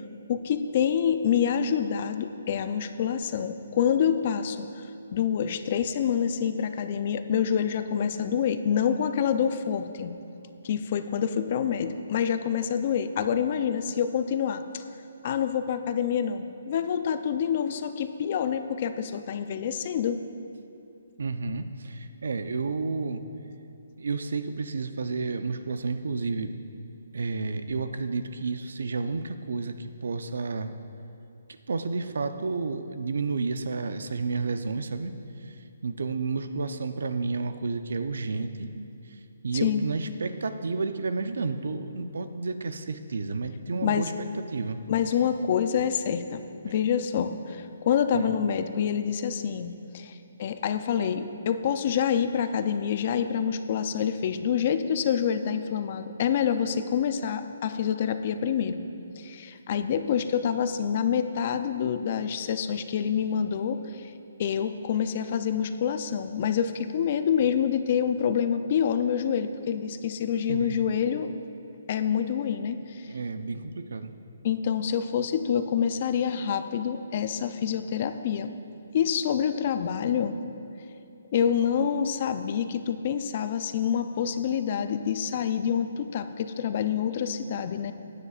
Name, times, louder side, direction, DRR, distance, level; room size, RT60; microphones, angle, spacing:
voice 1, 0.3-4.8 5.1-10.1 10.6-14.8 15.2-20.2 39.6-39.9 43.8-44.1 44.9-58.8 59.2-64.1 64.4-71.3 71.9-73.1 74.4-78.5 78.9-80.4 81.3-87.9, left 8 dB, 40° left, 10 dB, 0.5 m, -27 dB
voice 2, 21.2-23.2 24.0-26.5 27.1-30.7 31.7-35.1 35.8-38.9 39.4-44.8 48.1-48.3 70.5-70.8 73.1-74.1, right 4 dB, 75° right, 10 dB, 0.6 m, -31 dB
16.0 x 9.8 x 2.4 m, 2.6 s
hypercardioid pair, 160°, 0 cm